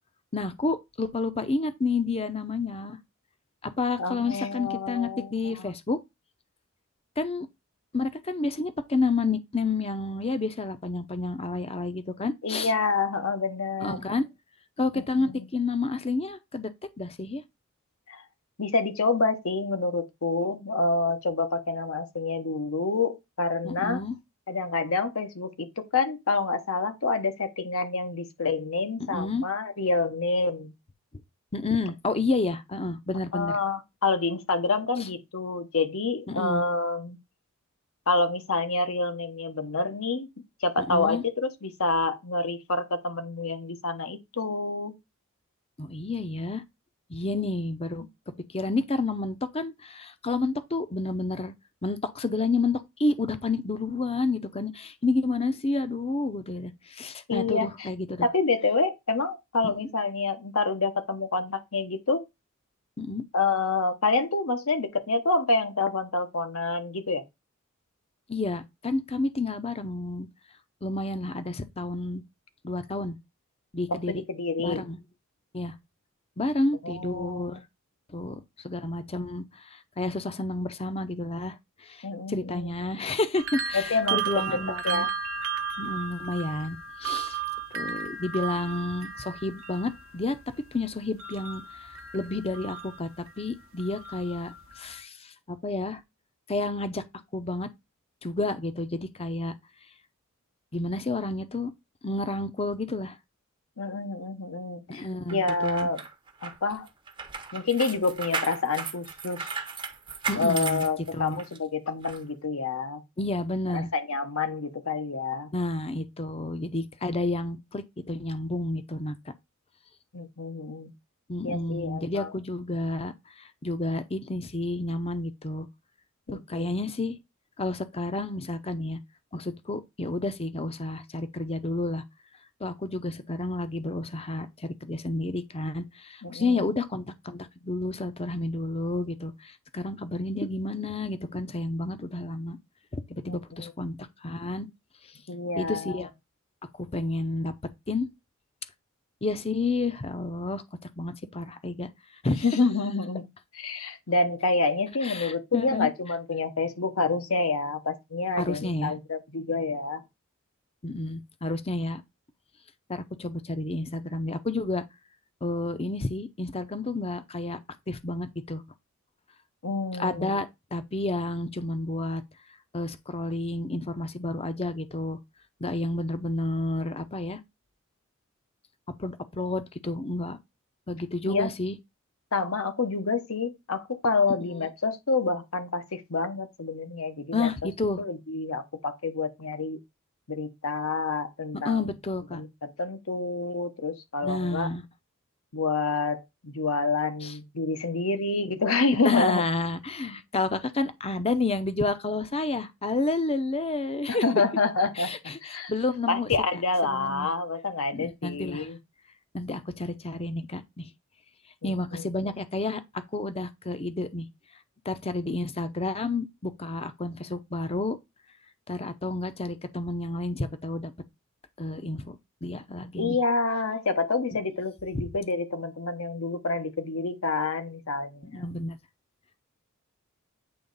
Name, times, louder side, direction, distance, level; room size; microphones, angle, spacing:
voice 1, 0.3-3.0 3.6-6.0 7.2-7.5 7.9-12.7 13.8-14.3 14.8-16.7 17.0-17.4 23.6-24.1 29.1-29.4 31.5-33.6 36.3-36.6 40.8-41.2 45.8-46.6 47.1-48.0 48.5-51.5 51.8-58.3 63.0-63.2 68.3-70.3 70.8-72.2 72.6-73.2 73.7-74.2 74.6-75.0 75.5-75.7 76.4-77.6 78.1-79.4 79.7-81.6 81.8-85.1 85.8-87.4 87.7-90.4 90.7-96.0 96.5-97.0 97.3-97.7 98.2-99.5 100.7-101.7 102.0-103.2 104.9-105.9 110.3-110.9 111.1-111.4 113.2-113.9 115.5-119.3 121.3-125.7 126.3-127.2 127.6-129.0 129.3-132.0 132.6-142.6 142.9-144.7 145.6-146.1 146.8-147.5 147.9-148.1 149.2-151.9 152.2-152.5 155.0-155.9 158.4-158.9 160.8-162.0 162.9-164.8 165.4-167.6 167.9-168.6 170.0-172.2 172.7-175.2 175.6-177.4 179.0-180.4 180.9-181.8 187.3-188.0 191.6-192.4 194.2-194.8 197.2-197.3 199.0-204.2 205.0-206.3 206.8-207.3 207.9-208.7 209.3-210.9 211.6-212.8 213.1-214.3 214.8-218.0 218.7-220.9 221.6-222.2 222.4-223.2 228.2-228.8, left 3 dB, 30° left, 0.6 m, -30 dB
voice 2, 4.0-5.7 12.4-14.0 14.9-15.5 18.1-18.2 18.6-24.0 24.5-30.7 33.3-37.2 38.1-40.3 40.6-45.0 47.3-47.5 57.3-57.9 58.2-62.2 63.3-67.2 74.1-74.8 76.8-77.4 82.0-82.7 83.7-85.1 103.8-106.0 106.4-106.9 107.5-109.5 110.3-113.0 113.7-115.5 120.1-120.9 121.4-122.4 126.3-126.7 136.2-136.7 143.3-143.7 145.3-146.1 152.4-153.2 153.5-160.0 169.6-170.4 181.3-181.5 182.3-187.7 188.0-189.8 190.3-191.9 192.3-194.7 195.5-199.4 204.1-205.1 205.4-205.7 206.1-208.8 211.6-212.0 223.0-228.4, left 3 dB, 75° left, 1.0 m, -28 dB
sound 1, 83.4-93.4 93.8-95.0, right 7 dB, 65° right, 0.8 m, -34 dB
sound 2, 105.3-111.6 112.0-112.2, right 5 dB, 25° right, 0.7 m, -35 dB
8.7 x 3.1 x 3.9 m
head